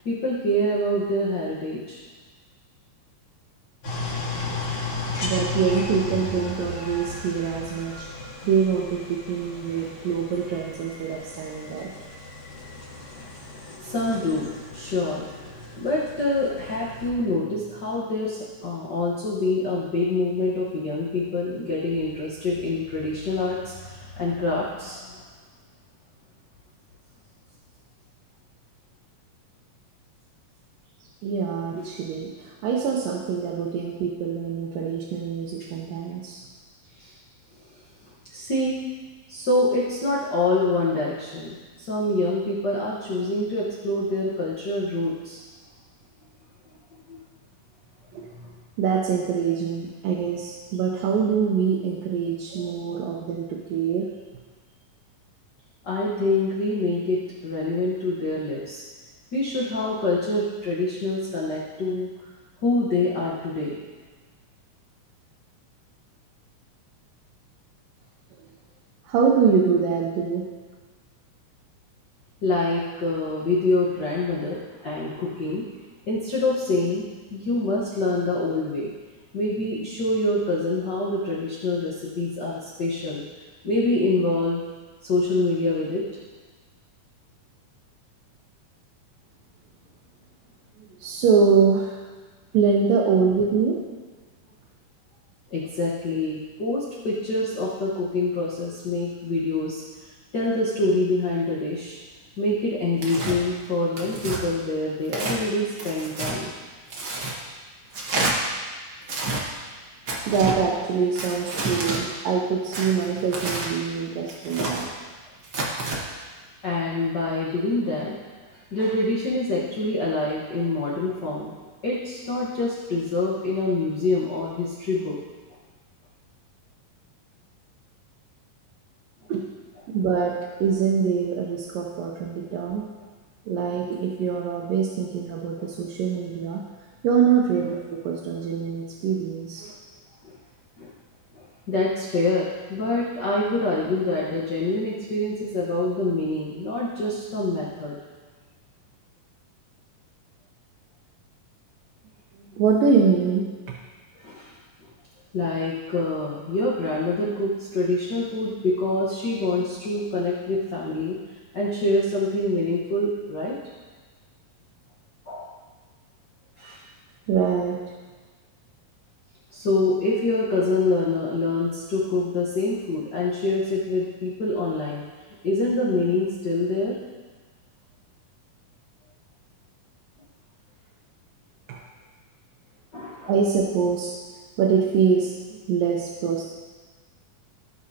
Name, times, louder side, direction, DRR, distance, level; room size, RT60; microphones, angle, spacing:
voice 1, 0.0-2.0 5.7-6.1 9.7-9.9 11.8-11.9 12.5-25.3 36.9-37.1 38.3-38.8 39.3-45.4 47.1-47.2 48.3-48.5 55.8-58.8 59.3-62.1 62.6-63.8 72.4-75.7 76.1-77.0 77.3-78.9 79.3-83.2 83.6-84.6 85.0-86.0 95.5-102.0 102.4-106.5 116.6-118.1 118.4-121.5 121.8-125.2 135.6-135.7 140.2-140.4 140.8-140.9 141.3-147.9 154.1-154.6 155.3-161.2 161.5-163.6 165.3-165.5 166.6-166.8 169.5-175.0 175.4-177.0 182.9-183.3, left 2 dB, 70° left, -6 dB, 1.0 m, -26 dB
sound 1, 3.8-17.1, left 3 dB, 45° left, 2.3 m, -35 dB
voice 2, 4.9-8.1 8.4-11.9 31.2-36.4 48.1-48.3 48.8-54.0 69.1-70.4 90.8-91.9 92.5-93.8 110.3-114.8 129.3-129.5 129.9-132.9 133.5-136.6 137.0-139.7 152.4-153.5 167.3-167.8 181.7-181.8 183.3-184.1 184.6-186.4, right 6 dB, 85° right, -2 dB, 2.6 m, -24 dB
Tearing, 103.0-103.4 104.0-104.4 105.0-105.4 105.8-106.3 106.9-107.3 107.9-108.3 109.0-109.4 110.1-110.6 111.1-112.0 112.7-113.7 114.3-114.9 115.4-116.0, right 2 dB, 60° right, 1.0 m, -29 dB
17.5 x 6.2 x 2.8 m, 1.4 s
omnidirectional pair, 3.9 m